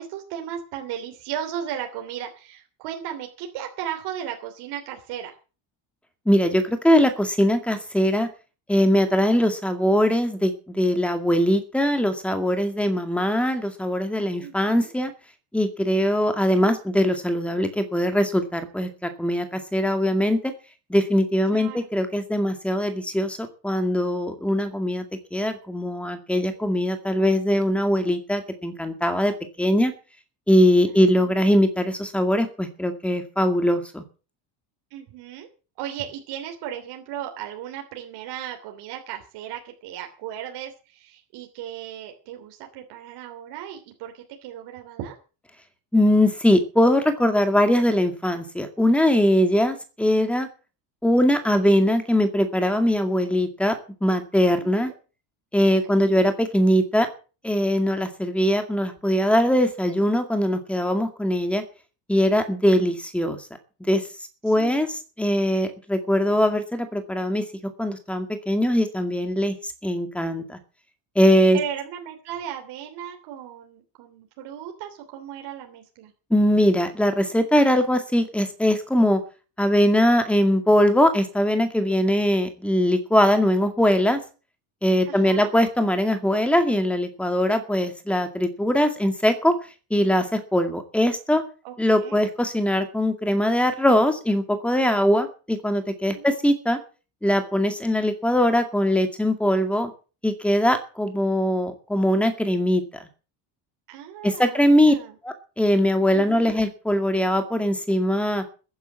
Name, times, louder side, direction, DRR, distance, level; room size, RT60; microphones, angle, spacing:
voice 1, 0.0-5.3 14.4-14.9 21.5-21.9 30.9-31.4 34.9-35.5 35.8-45.2 54.6-54.9 55.9-56.2 64.5-64.8 71.5-76.1 85.1-85.5 91.6-92.2 96.0-96.4 103.9-105.2 106.1-106.5, right 10 dB, 65° right, 4 dB, 3.1 m, -36 dB
voice 2, 6.3-8.3 8.7-15.1 15.5-20.4 20.9-25.0 25.3-29.3 29.6-29.9 30.5-34.0 45.9-50.5 51.0-53.7 54.0-54.9 55.5-57.1 57.4-61.6 62.1-63.4 63.9-64.0 64.4-67.4 67.8-69.5 69.8-70.6 71.2-71.6 76.3-79.2 79.6-84.2 84.8-89.5 89.9-91.4 91.8-96.8 97.2-99.9 100.2-102.8 104.2-104.9 105.2-108.4, equal, 5° left, 7 dB, 2.1 m, -21 dB
15.0 x 10.0 x 7.3 m, 0.36 s
cardioid pair, 180°, 43 cm